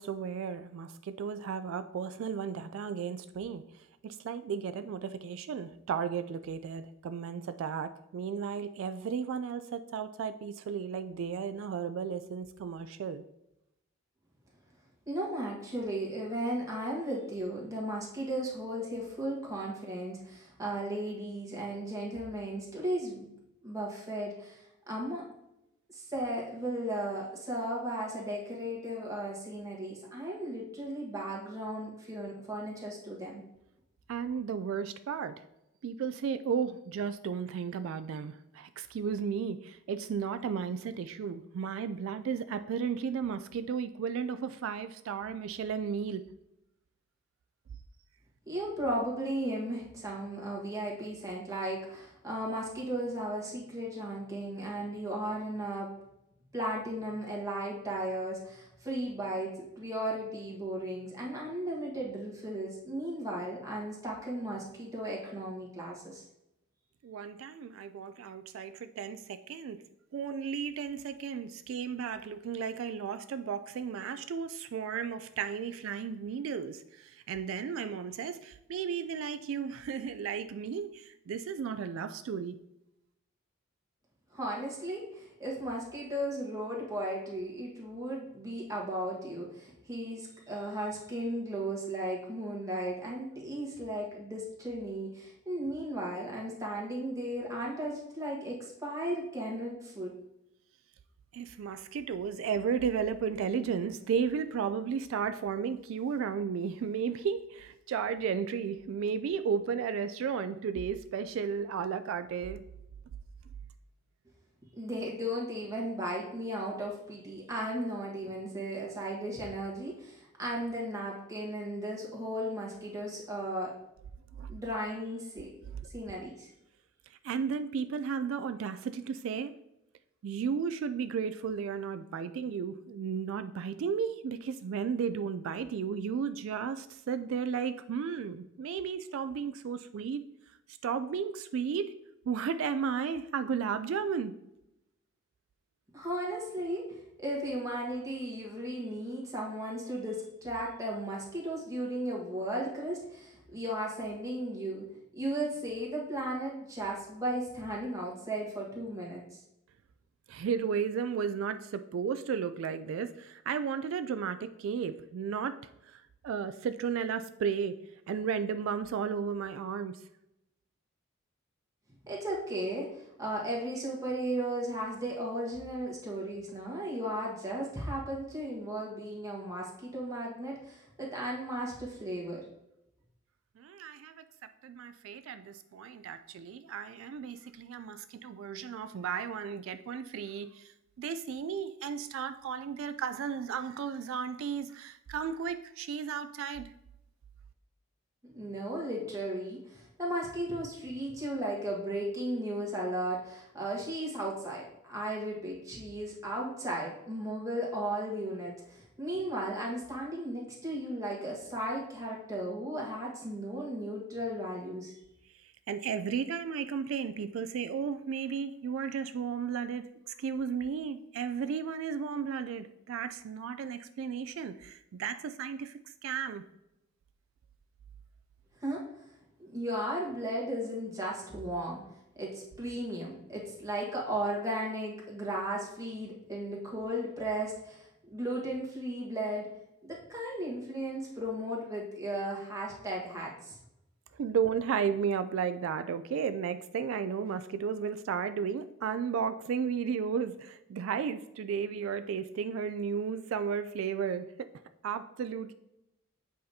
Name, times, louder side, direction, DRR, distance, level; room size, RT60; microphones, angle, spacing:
voice 1, 0.0-3.6 4.0-13.2 34.1-35.3 35.8-46.2 67.0-69.8 70.1-82.6 101.3-112.6 124.4-124.5 127.2-129.5 130.2-140.2 140.8-141.9 142.3-144.3 160.3-165.5 165.9-167.7 168.1-170.0 183.6-184.2 184.6-190.7 191.0-196.7 215.7-219.8 220.2-226.4 244.1-254.2 254.8-255.5, right 7 dB, 75° right, 11 dB, 0.3 m, -34 dB
voice 2, 15.1-23.3 23.6-25.2 25.9-33.4 48.5-55.9 56.5-66.2 84.3-100.1 114.7-123.7 124.5-125.5 125.9-126.5 145.9-154.9 155.1-159.2 172.0-182.4 198.2-214.9 228.6-228.8 229.4-231.8 232.2-239.5 239.8-243.6, right 1 dB, 15° right, -3 dB, 1.4 m, -35 dB
7.9 x 4.9 x 2.7 m, 0.86 s
head